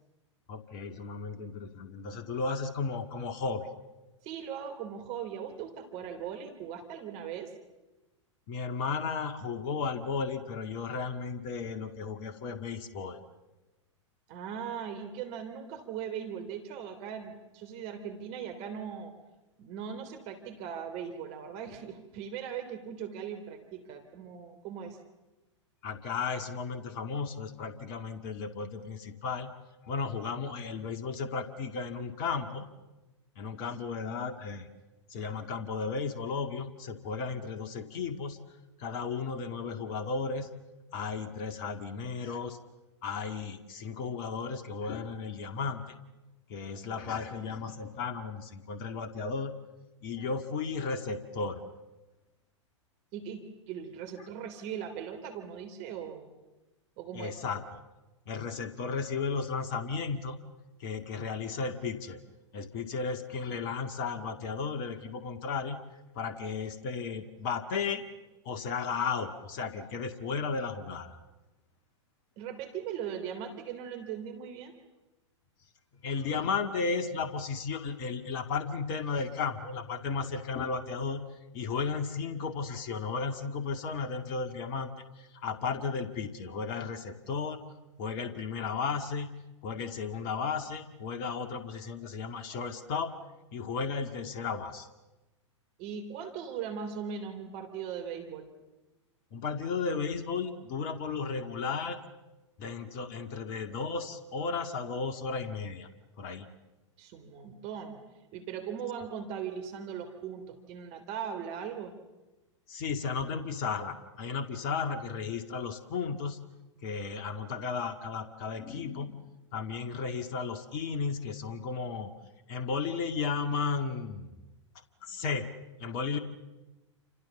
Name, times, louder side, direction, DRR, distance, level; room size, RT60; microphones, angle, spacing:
voice 1, 0.5-3.7 8.5-13.2 25.8-29.5 29.8-32.7 33.4-34.7 35.1-38.4 38.8-40.5 40.9-42.6 43.0-46.0 46.5-49.5 50.0-51.6 54.2-54.3 57.1-57.6 58.3-60.4 60.8-62.2 62.5-65.8 66.2-68.0 68.4-71.2 76.0-81.3 81.5-87.6 88.0-89.3 89.6-93.2 93.5-94.9 99.3-102.0 102.6-105.9 106.2-106.5 112.7-116.4 116.8-119.2 119.5-122.1 122.5-124.3 125.0-125.5 125.8-126.2, left 5 dB, 45° left, 8 dB, 2.0 m, -34 dB
voice 2, 4.2-7.5 14.3-19.1 19.6-25.0 53.1-56.3 57.0-57.4 72.4-74.7 95.8-98.5 107.0-108.0 108.3-111.9, right 8 dB, 40° right, 8 dB, 3.2 m, -39 dB
29.0 x 27.0 x 7.2 m, 1.1 s
figure-of-eight pair, 100°, 16 cm